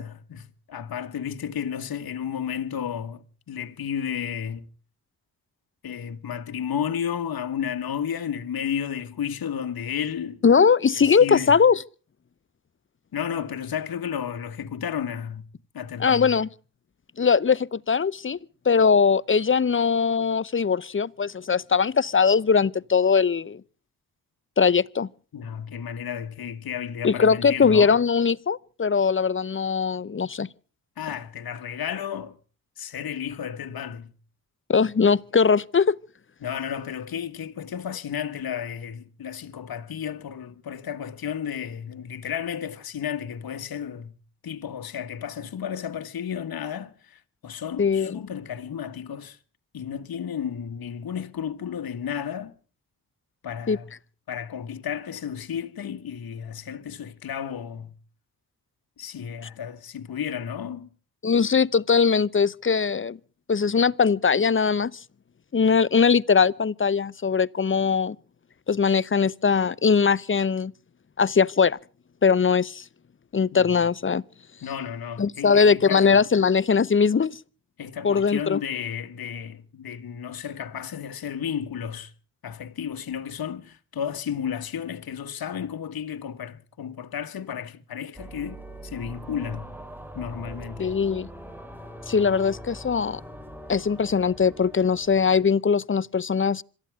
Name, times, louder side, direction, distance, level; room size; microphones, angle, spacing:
voice 1, 0.0-4.7 5.8-10.4 11.0-11.6 13.1-15.4 15.7-16.4 25.3-27.9 31.0-32.4 32.8-34.1 36.4-44.1 44.4-49.4 49.7-52.5 53.4-53.9 54.3-57.9 59.0-60.9 73.5-73.9 74.6-76.2 77.8-82.1 82.4-89.7 90.1-91.0, left 8 dB, 60° left, 1.8 m, -32 dB
voice 2, 10.4-11.8 16.0-16.5 17.2-18.4 18.6-23.6 24.6-25.1 27.0-30.5 34.7-36.0 47.8-48.2 53.7-53.8 61.2-63.2 63.5-65.0 65.5-68.2 68.7-70.7 71.2-71.8 72.2-72.8 73.3-74.2 75.2-77.4 78.0-78.6 90.8-91.3 92.1-93.2 93.7-96.6, left 5 dB, 30° left, 0.8 m, -21 dB
sound 1, 88.2-95.5, right 1 dB, 5° right, 3.3 m, -42 dB
26.5 x 14.0 x 3.7 m
supercardioid pair, 45°, 40 cm